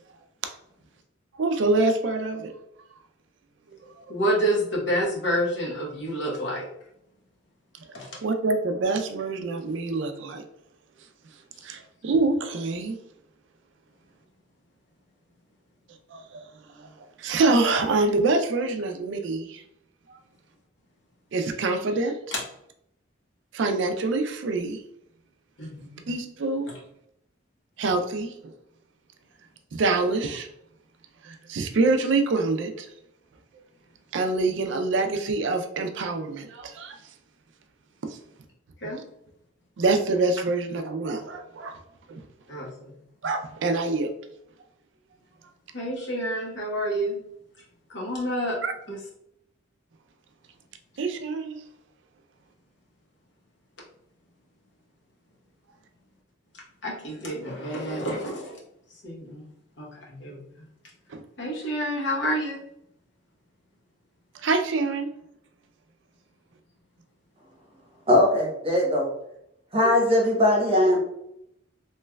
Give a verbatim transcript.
What was the last part of it? What does the best version of you look like? What does the best version of me look like? Ooh, okay. So, um, the best version of me is confident, financially free, peaceful, healthy, stylish, spiritually grounded, and leaving a legacy of empowerment. Okay. That's the best version of me. Awesome. And I yield. Hey Sharon, how are you? Come on up. Hey Sharon. I keep getting a bad signal. Okay, here we go. Hey Sharon, how are you? Hi Sharon. Okay, there you go. How's everybody? I'm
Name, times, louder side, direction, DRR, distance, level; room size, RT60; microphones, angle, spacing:
voice 1, 1.3-2.5 3.7-4.0 8.2-10.4 11.6-13.0 16.1-16.4 16.7-19.6 20.1-20.2 21.3-22.2 23.5-24.8 26.1-26.7 27.8-28.5 29.7-30.5 31.2-32.9 33.5-33.6 34.1-37.0 38.1-38.2 39.8-41.8 42.1-42.2 43.2-44.1 48.6-48.7 51.0-51.6 61.1-61.2 64.3-65.1, right 3 dB, 65° right, 6 dB, 0.4 m, -26 dB
voice 2, 4.1-6.7 7.9-8.1 22.3-22.4 25.6-26.0 38.8-39.0 42.5-42.9 45.7-47.2 47.9-48.6 48.9-49.0 56.8-58.6 59.0-59.5 59.8-60.4 61.4-62.6 69.8-69.9, equal, 60° left, -3 dB, 1.0 m, -28 dB
voice 3, 68.1-69.1 69.7-71.0, left 1 dB, 30° right, -2 dB, 0.9 m, -20 dB
3.2 x 3.1 x 2.2 m, 0.77 s
head